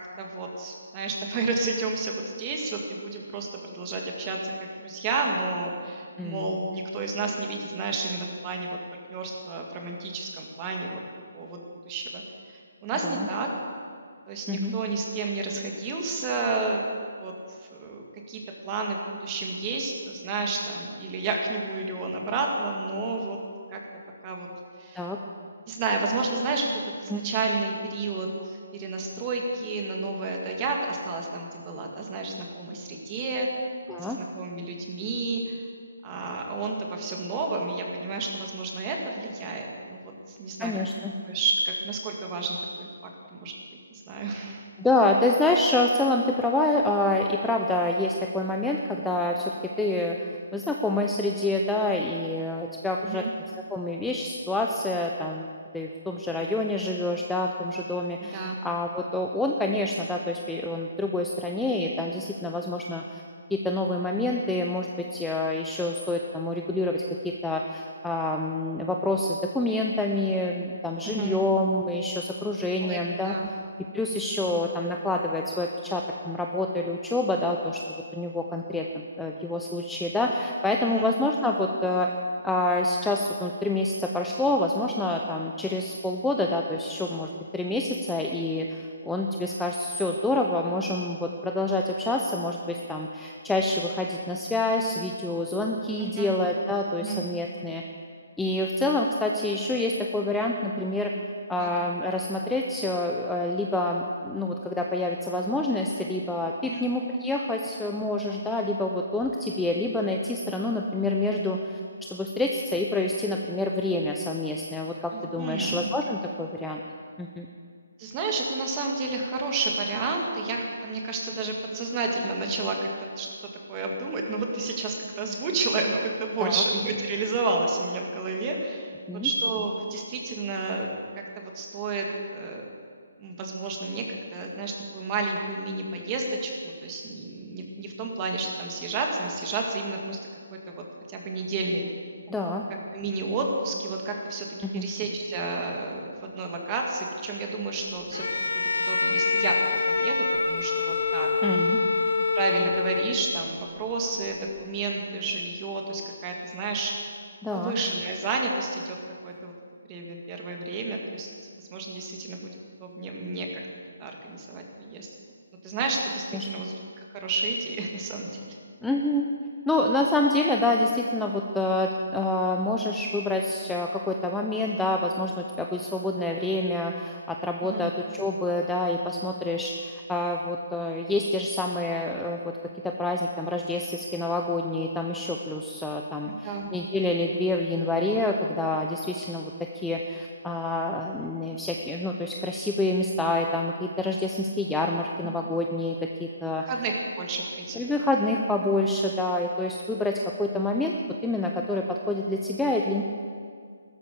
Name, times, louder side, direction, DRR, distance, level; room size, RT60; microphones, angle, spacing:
voice 1, 0.0-8.7 9.1-11.0 11.3-11.6 11.8-12.2 12.5-13.5 14.3-16.9 17.2-23.4 23.7-23.8 24.2-24.5 24.8-25.1 25.7-33.5 34.0-35.6 36.0-40.7 41.3-42.9 43.3-43.5 43.9-44.7 53.0-53.3 58.2-58.5 71.0-71.4 72.8-73.5 74.4-74.6 80.8-81.1 96.0-96.3 97.0-97.2 101.6-101.7 106.7-106.8 115.1-115.9 118.0-122.8 123.2-128.9 129.2-130.9 131.4-132.1 132.3-132.7 133.2-134.1 134.3-140.2 140.5-141.9 142.7-144.5 144.7-151.3 151.6-151.8 152.3-156.9 157.5-159.0 159.2-159.5 159.9-161.3 161.6-162.5 162.8-163.5 164.0-165.1 165.6-166.7 167.1-168.6 177.6-177.9 186.2-186.7 195.2-195.3 196.6-197.8, right 3 dB, 20° right, 0 dB, 2.2 m, -31 dB
voice 2, 6.2-6.5 13.0-13.3 14.5-14.7 24.9-25.2 27.1-27.2 33.9-34.2 40.6-41.1 44.8-50.2 50.5-53.2 53.7-55.5 55.7-63.2 63.5-73.3 73.9-77.8 78.1-82.1 82.4-97.8 98.4-101.1 101.5-111.8 112.1-116.8 117.2-117.5 126.4-126.6 129.1-129.3 142.3-142.6 144.6-144.9 151.4-151.8 157.4-157.8 166.3-166.5 168.8-169.3 169.7-182.5 182.8-196.6 197.7-200.9 201.2-203.0, left 2 dB, 5° left, -1 dB, 0.7 m, -27 dB
Bowed string instrument, 148.1-153.4, left 4 dB, 75° left, 1.3 m, -25 dB
15.0 x 13.5 x 6.9 m, 2.1 s
hypercardioid pair, 170°, 0 cm